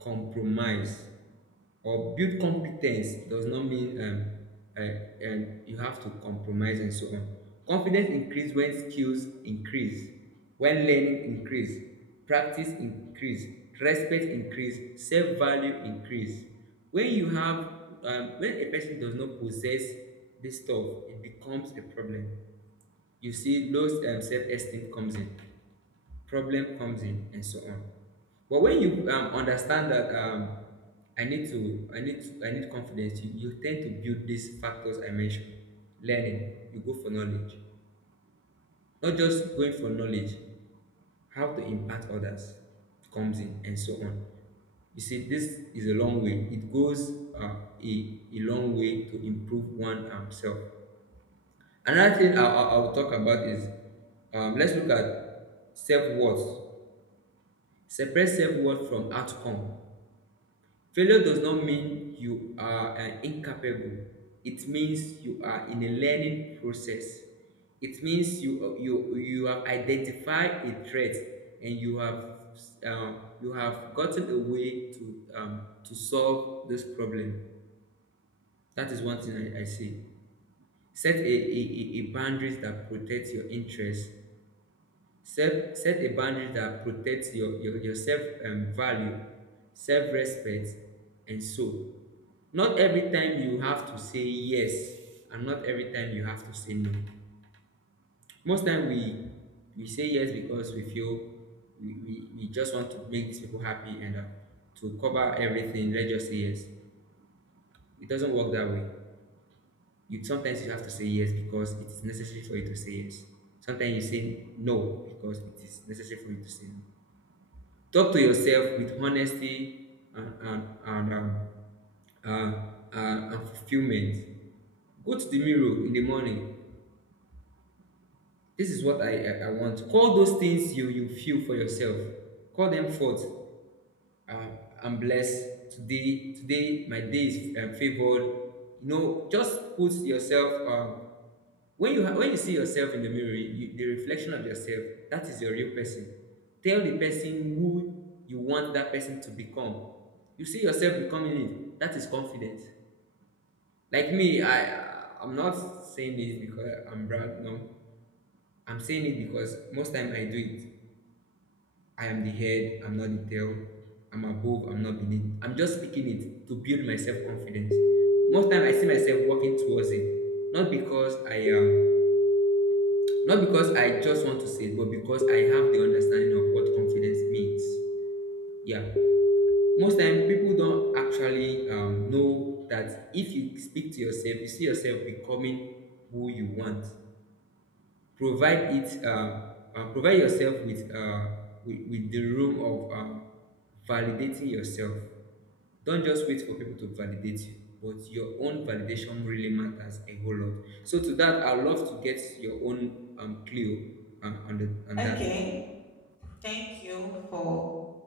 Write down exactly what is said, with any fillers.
compromise or build competence does not mean um, uh, and you have to compromise and so on. Confidence increase when skills increase, when learning increase, practice increase, respect increase, self-value increase. When you have um, when a person does not possess this stuff, it becomes a problem. You see low um, self-esteem comes in, problem comes in and so on. But when you um, understand that um, I need to, I need to, I need confidence, you, you tend to build these factors I mentioned. Learning, you go for knowledge. Not just going for knowledge, how to impact others comes in and so on. You see, this is a long way. It goes uh, a, a long way to improve one um, self. Another thing I, I, I will talk about is um, let's look at self worth. Separate self worth from outcome. Failure does not mean you are uh, incapable. It means you are in a learning process. It means you you you have identified a threat and you have um, you have gotten a way to um, to solve this problem. That is one thing I, I see. Set a, a, a a boundaries that protect your interests. Set, set a boundary that protects your, your, your self um, value, self respect, and so. Not every time you have to say yes, and not every time you have to say no. Most time we we say yes because we feel we, we, we just want to make these people happy and uh, to cover everything, let's just say yes. It doesn't work that way. You sometimes you have to say yes because it is necessary for you to say yes. Sometimes you say no because it is necessary for you to say no. Talk to yourself with honesty and and, and um, uh, uh, and fulfillment. Go to the mirror in the morning. This is what I, I, I want. Call those things you you feel for yourself. Call them forth. uh, I'm blessed today. Today, my day is um, favored. You know, just put yourself. Um, when you ha- when you see yourself in the mirror, you, the reflection of yourself, that is your real person. Tell the person who you want that person to become. You see yourself becoming it. That is confidence. Like me, I I'm not saying this because I'm proud. No, I'm saying it because most time I do it. I am the head, I'm not the tail. I'm above, I'm not beneath. I'm just speaking it to build my self confidence. Most time I see myself working towards it, not because I um, not because I just want to say it, but because I have the understanding of what confidence means. Yeah, most time people don't actually um, know that if you speak to yourself, you see yourself becoming who you want. Provide it uh, uh, provide yourself with uh, with, with the room of um, validating yourself. Don't just wait for people to validate you, but your own validation really matters a whole lot. So to that, I'd love to get your own um clue um, on the on that. Okay. Thank you for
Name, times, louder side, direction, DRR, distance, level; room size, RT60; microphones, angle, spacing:
voice 1, 0.0-1.0 1.8-4.3 4.8-7.3 7.7-10.1 10.6-11.8 12.3-16.4 16.9-20.0 20.4-22.3 23.2-25.4 26.3-27.8 28.5-30.6 31.2-35.5 36.0-37.5 39.0-40.4 41.3-42.5 43.1-44.2 44.9-50.7 51.8-53.7 54.3-55.2 55.9-56.6 57.9-59.7 60.9-64.0 64.4-67.1 67.8-71.2 71.6-72.4 72.8-77.4 78.8-80.0 81.0-84.1 85.3-89.2 89.8-90.7 91.3-91.8 92.5-95.0 95.3-97.1 98.4-99.3 99.8-101.4 101.8-104.3 104.8-106.6 108.0-108.9 110.1-113.2 113.7-115.0 115.2-116.8 117.9-119.7 120.1-121.5 122.2-122.7 122.9-124.2 125.0-126.5 128.6-132.1 132.5-133.3 134.3-135.5 135.8-138.4 138.8-141.0 141.8-146.1 146.6-147.9 148.3-149.8 150.4-152.6 153.9-155.7 156.0-157.7 158.7-160.6 162.0-163.7 164.1-167.8 168.3-170.1 170.5-171.9 173.2-177.8 178.6-179.0 179.8-185.7 186.1-186.9 188.2-189.4 189.7-191.4 191.6-193.2 193.9-195.0 195.9-197.6 197.8-203.9 204.2-205.2, right 2 dB, 75° right, 8 dB, 0.8 m, -29 dB
sound 1, 167.1-182.5, equal, 25° left, 0.5 m, -25 dB
voice 2, 205.0-205.6 206.2-207.6, equal, 10° left, -6 dB, 4.0 m, -33 dB
14.5 x 8.8 x 7.0 m, 1.3 s
head